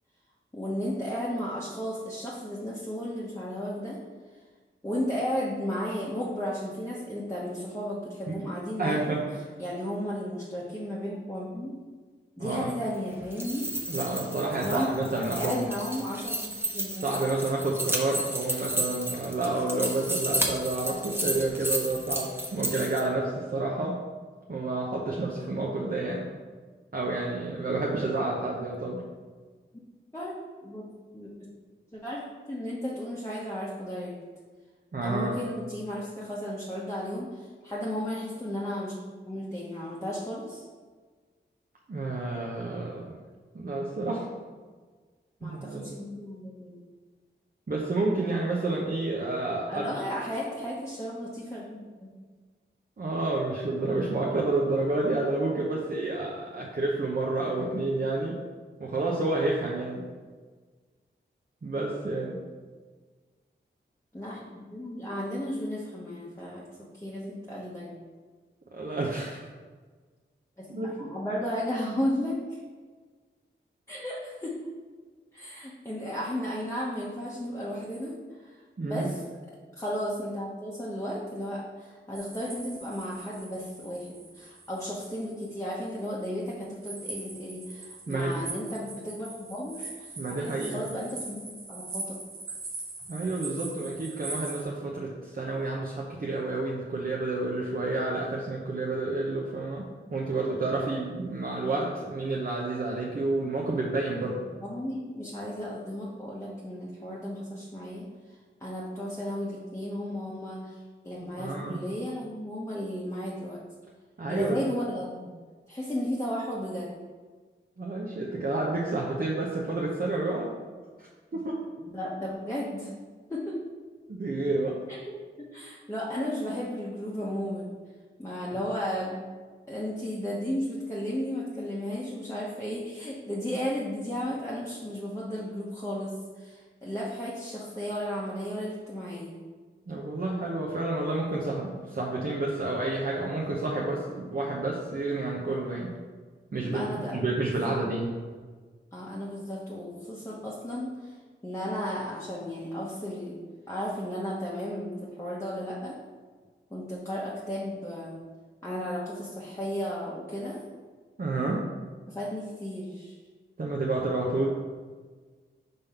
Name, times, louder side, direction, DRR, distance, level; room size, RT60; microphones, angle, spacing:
voice 1, 0.5-4.0 4.8-9.2 9.6-11.7 12.4-13.7 14.6-17.1 30.1-30.9 31.1-31.5 31.9-32.2 32.5-34.2 35.0-40.6 45.4-46.8 49.7-52.1 64.1-67.9 70.6-72.6 73.9-74.5 75.3-78.1 78.4-78.6 78.8-79.2 79.8-90.1 90.4-92.2 104.3-108.1 108.6-113.6 114.3-115.3 115.7-116.9 121.8-122.9 123.3-123.6 125.1-127.8 128.2-129.2 129.7-139.4 146.6-147.8 148.9-151.2 151.4-153.4 153.7-156.0 156.7-158.2 158.6-160.6 162.1-163.2, equal, 15° left, -6 dB, 1.0 m, -34 dB
voice 2, 8.8-9.3 12.4-12.7 13.9-15.6 17.0-24.0 24.5-26.3 26.9-29.0 34.9-35.3 41.9-43.1 43.5-44.3 45.4-45.9 47.7-49.9 53.0-58.4 58.8-60.0 61.6-62.4 68.7-69.4 70.7-70.9 78.8-79.1 88.1-88.5 90.2-90.8 93.1-104.4 111.4-111.8 114.2-114.6 117.8-120.5 121.0-121.6 124.1-124.8 139.9-146.0 146.5-148.1 161.2-161.7 163.6-164.5, right 2 dB, 45° right, -2 dB, 0.8 m, -30 dB
sound 1, 13.2-23.0, right 1 dB, 10° right, 0.9 m, -32 dB
sound 2, 82.1-85.9 86.8-94.6, right 2 dB, 90° right, 1.1 m, -41 dB
5.3 x 3.6 x 5.6 m, 1.5 s
wide cardioid pair, 70°, 20 cm